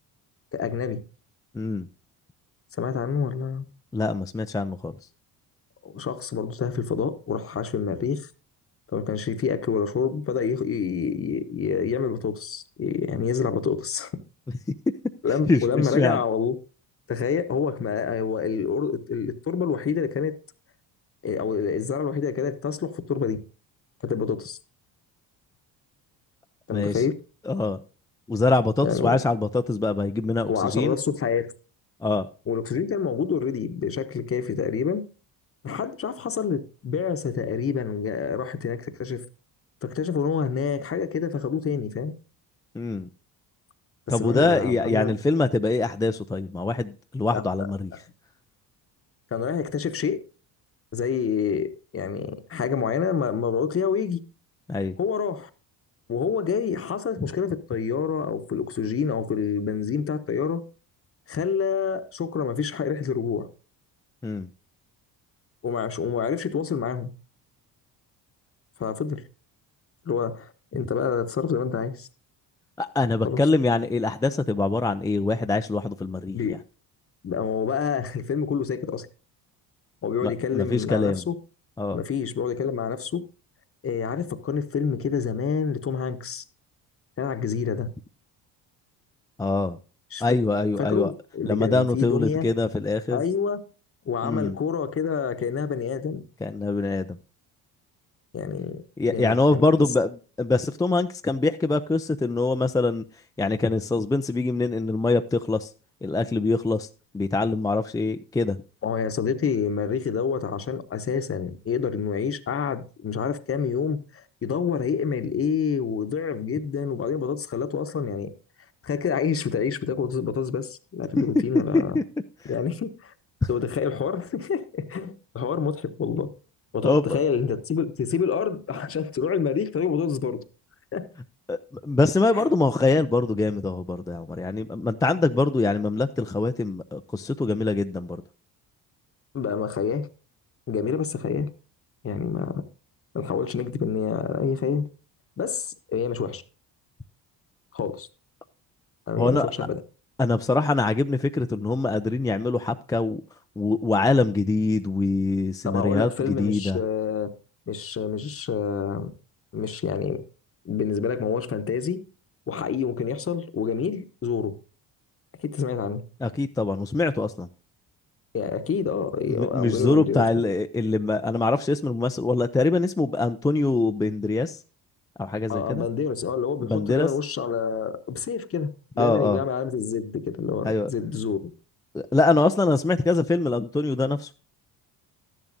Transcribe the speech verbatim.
ده اجنبي. امم. سمعت عنه ولا؟ لا، ما سمعتش عنه خالص. شخص برضه تاه في الفضاء وراح عاش في المريخ. فما كانش فيه اكل ولا شرب، بدأ يخ... ي... ي... ي- يعمل بطاطس، يعني يزرع بطاطس. ولم... مش ولما مش رجع يعني. والله، تخيل هو كما هو الأر- التربه الوحيده اللي كانت، او الزرعه الوحيده اللي كانت تصلح في التربه دي كانت البطاطس. انت ماشي. متخيل؟ اه. وزرع بطاطس يعني وعاش على البطاطس بقى بقى يجيب منها وعاش على اكسجين. طول حياته، اه. والاكسجين كان موجود اوريدي بشكل كافي تقريبا، لحد مش عارف حصل بعثه تقريبا وجا- راحت هناك تكتشف، فاكتشفوا ان هو هناك حاجه كده فخدوه تاني، فاهم؟ امم. بس طب وده ي- يعني عمل، الفيلم هتبقى ايه احداثه؟ طيب مع واحد لوحده على المريخ. كان رايح يكتشف شيء زي، يعني حاجه معينه م- مبعوث ليها ويجي. ايوه. هو راح، وهو جاي حصلت مشكله في الطياره او في الاكسجين او في البنزين بتاع الطياره، خلى شكرا ما فيش حاجه رحله الرجوع. امم. وما عرفش وما عرفش يتواصل معاهم، ففضل اللي هو انت بقى تتصرف زي ما انت عايز. انا خلاص. بتكلم يعني ايه الاحداث هتبقى عباره عن ايه؟ واحد عايش لوحده في المريخ بي- يعني. بقى هو بقى الفيلم كله ساكت اصلا، هو بيقعد ما مفيش يتكلم مع كلام. نفسه. اه. مفيش، بيقعد يتكلم مع نفسه. إيه، عارف فكرني في فيلم كده زمان لتوم هانكس، كان على الجزيره ده. اه. مش فاكر، ايوه ايوه فاكره ايوه، اللي لما كان دقنه فيه تولد دميه. كده في الاخر. ايوه، وعمل امم. كرة كده كأنها بني آدم. كأنه بني ادم. يعني ي- يعني جامد هو جامد برضه بس. ب... بس في توم هانكس كان بيحكي بقى قصة ان هو مثلا، يعني كان السسبنس بيجي منين؟ ان المية بتخلص، الاكل بيخلص، بيتعلم معرفش ايه كده. هو يا صديقي مريخي دوت عشان اساسا يقدر انه يعيش، قعد مش عارف كام يوم يدور هيعمل ايه، وضعف جدا، وبعدين البطاطس خلته اصلا يعني. تخيل كده عايش بتعيش بتاكل بطاطس بطاطس بس، لا في بروتين ولا يعني. انت متخيل الحوار؟ الحوار مضحك والله. بطاطس، اه. تخيل انت تسيب تسيب الارض عشان تروح المريخ تاكل بطاطس برضه. بس ما برضه ما هو خيال برضه جامد اهو برضه يا عمر، يعني ما انت عندك برضه يعني مملكة الخواتم قصته جميلة جدا برضه. بقى ما خيال، جميله بس خيال، يعني ما ما نحاولش نكذب ان هي هي خيال، بس هي مش وحشه خالص. انا هي هو مش وحشه انا ابدا. انا بصراحة انا عاجبني فكرة ان هم قادرين يعملوا حبكة و... و... وعالم جديد طب هقول لك وسيناريوهات فيلم مش جديدة. آه، مش مش آه، مش يعني بالنسبه لك ما هوش فانتازي وحقيقي ممكن يحصل وجميل، زورو. اكيد سمعت عنه. اكيد طبعا وسمعته اصلا. يعني اكيد اه م- مش انطونيو زورو بتاع بانديروس. ال- اللي ما انا ما اعرفش اسم الممثل، ولا تقريبا اسمه انطونيو بندرياس او حاجه زي اه آه، كده. بانديروس، اه اللي هو بيحط دايما بانديراس. وش على بسيف كده، اه دايما اه. بيعمل علامه الزد كده اللي هو ايوه. زد زورو. لا انا اصلا انا سمعت كذا فيلم لانطونيو ده نفسه.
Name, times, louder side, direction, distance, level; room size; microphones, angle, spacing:
voice 1, 0.5-1.0 2.8-3.6 5.8-8.3 8.9-14.1 15.2-16.5 17.1-20.3 21.2-23.4 24.0-24.6 26.7-27.1 28.8-29.2 30.5-31.5 32.5-35.0 35.6-39.2 39.8-42.1 44.1-45.2 47.3-47.4 49.3-50.2 50.9-54.2 55.0-55.5 56.1-60.6 61.3-63.5 65.6-67.1 68.8-69.2 70.0-72.1 73.2-73.5 76.3-76.6 77.2-79.1 80.0-81.3 81.9-83.2 83.8-86.4 87.2-87.9 90.1-90.2 90.8-92.5 93.1-93.6 94.1-96.2 98.3-99.6 108.8-118.3 118.8-122.0 122.5-123.1 123.5-126.3 126.7-130.4 130.9-131.1 132.3-132.5 139.3-140.1 140.7-141.5 142.0-142.6 143.1-144.9 145.4-146.4 147.7-148.1 149.1-149.8 155.6-157.3 157.7-159.1 159.5-160.2 160.6-162.0 162.5-164.5 165.4-166.0 168.3-170.2 175.5-181.5, left 6 dB, 35° left, 1.0 m, -27 dB
voice 2, 1.5-1.9 3.9-4.9 15.5-16.2 26.7-27.0 27.5-27.8 28.3-31.0 32.0-32.3 42.7-43.1 44.1-47.9 54.7-54.9 57.2-57.3 64.2-64.5 72.8-76.6 80.2-81.2 81.8-82.0 89.4-89.8 90.2-91.1 91.5-93.2 94.2-94.6 96.4-97.2 99.0-103.0 103.4-105.7 106.0-106.9 107.1-108.6 121.2-121.3 121.7-122.0 122.4-122.5 123.4-123.5 126.8-127.2 131.5-138.2 149.2-149.5 150.2-153.2 153.6-156.8 166.2-167.5 169.3-174.6 175.2-175.9 176.6-177.1 179.0-179.4 180.6-180.9 181.9-184.3, left 3 dB, 10° left, 0.4 m, -24 dB
12.5 x 10.5 x 2.6 m
supercardioid pair, 90°, 40 cm